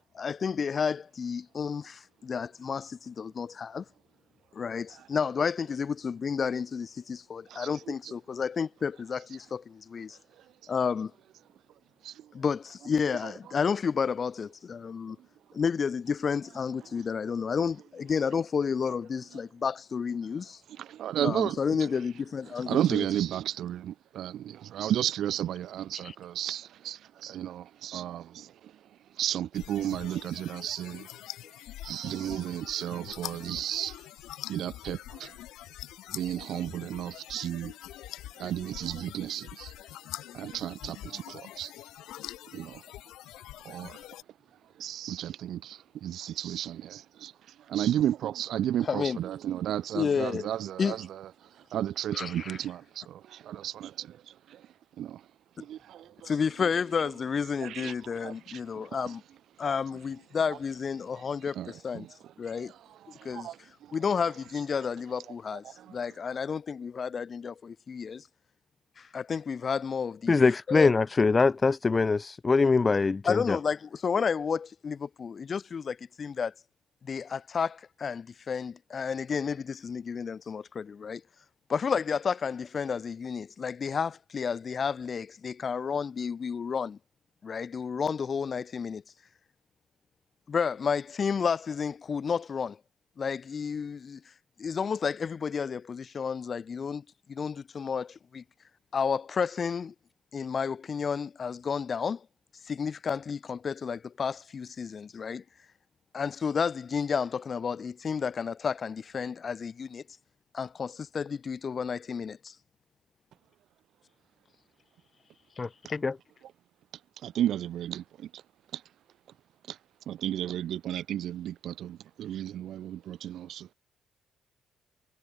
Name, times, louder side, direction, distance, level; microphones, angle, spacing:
voice 1, 0.1-3.8 4.5-10.2 10.7-11.1 12.3-15.2 15.5-20.6 21.2-23.1 25.9-26.1 48.8-49.2 49.9-50.5 50.8-51.1 52.1-52.7 56.2-59.2 59.6-62.1 62.4-62.7 63.2-63.5 63.9-65.6 65.9-68.3 69.0-70.3 70.7-70.9 73.2-76.5 77.0-81.2 81.7-87.0 87.4-89.0 90.5-92.8 93.2-94.2 94.6-98.4 98.9-99.9 100.3-102.2 102.6-105.4 106.1-110.0 110.5-112.5 115.9-116.0, left 6 dB, 45° left, 1.7 m, -31 dB
voice 2, 20.9-21.6 22.7-28.5 29.2-31.1 31.8-33.9 34.5-35.3 36.1-37.7 38.4-39.7 40.3-41.7 42.5-42.8 43.7-43.9 44.8-47.3 47.7-51.0 51.7-53.2 53.4-54.1 55.0-55.2 55.7-56.3 57.6-57.9 58.2-58.3 61.6-62.1 63.3-63.5 117.2-118.3 120.1-123.7, right 11 dB, 75° right, 0.8 m, -33 dB
sound 1, 29.5-44.2, left 14 dB, 85° left, 2.1 m, -44 dB
voice 3, 70.3-73.6 115.6-116.2, left 4 dB, 30° left, 0.4 m, -23 dB
cardioid pair, 90°, 0 cm